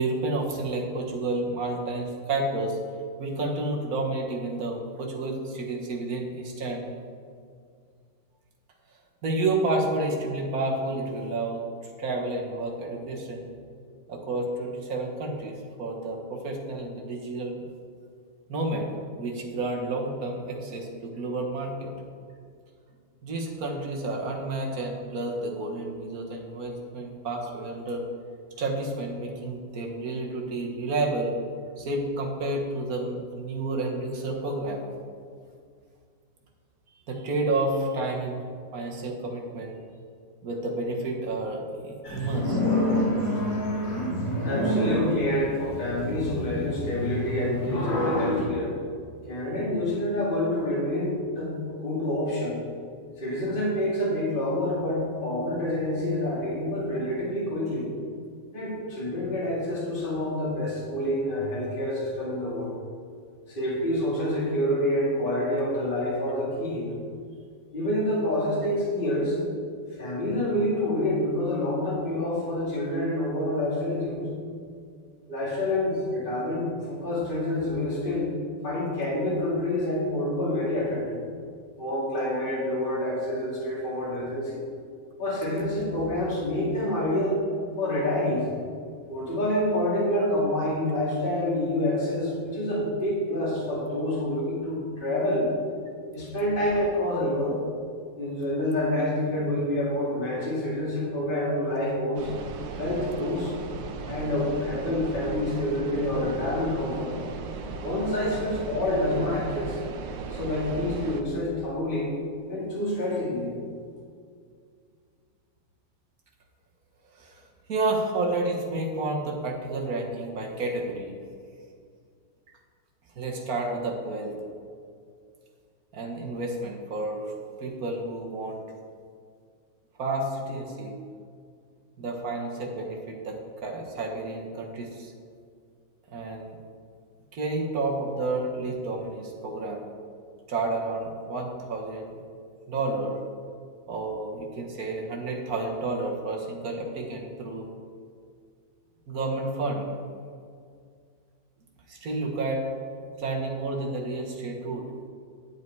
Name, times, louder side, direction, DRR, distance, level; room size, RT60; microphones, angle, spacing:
voice 1, 0.0-2.8 3.2-6.9 9.2-11.6 12.0-13.5 14.1-17.6 18.5-21.9 23.2-28.0 28.6-31.3 31.8-34.8 37.1-38.4 38.7-39.8 40.4-42.6 117.2-117.4 117.7-121.1 123.2-124.4 125.9-127.3 127.6-128.6 130.0-130.9 132.0-135.1 136.1-136.6 137.3-139.8 140.5-142.2 142.7-143.2 143.9-147.7 149.1-149.9 151.9-152.7 153.2-154.9, right 2 dB, 55° right, 0 dB, 1.8 m, -30 dB
sound 1, 42.0-48.4, equal, 85° left, 3.3 m, -27 dB
voice 2, 44.4-48.8 49.3-51.5 51.8-52.6 53.2-57.9 58.5-62.7 63.5-67.0 67.7-69.4 70.0-74.3 75.3-78.3 78.6-81.2 81.8-84.6 85.2-87.4 87.8-88.4 89.1-95.5 96.1-97.6 98.2-102.3 102.7-103.5 104.1-107.1 107.7-109.8 110.3-112.1 112.5-113.5, left 1 dB, 25° left, -6 dB, 2.5 m, -27 dB
sound 2, 102.2-111.2, right 4 dB, 85° right, 1.5 m, -37 dB
9.7 x 8.3 x 4.7 m, 2.2 s
omnidirectional pair, 2.0 m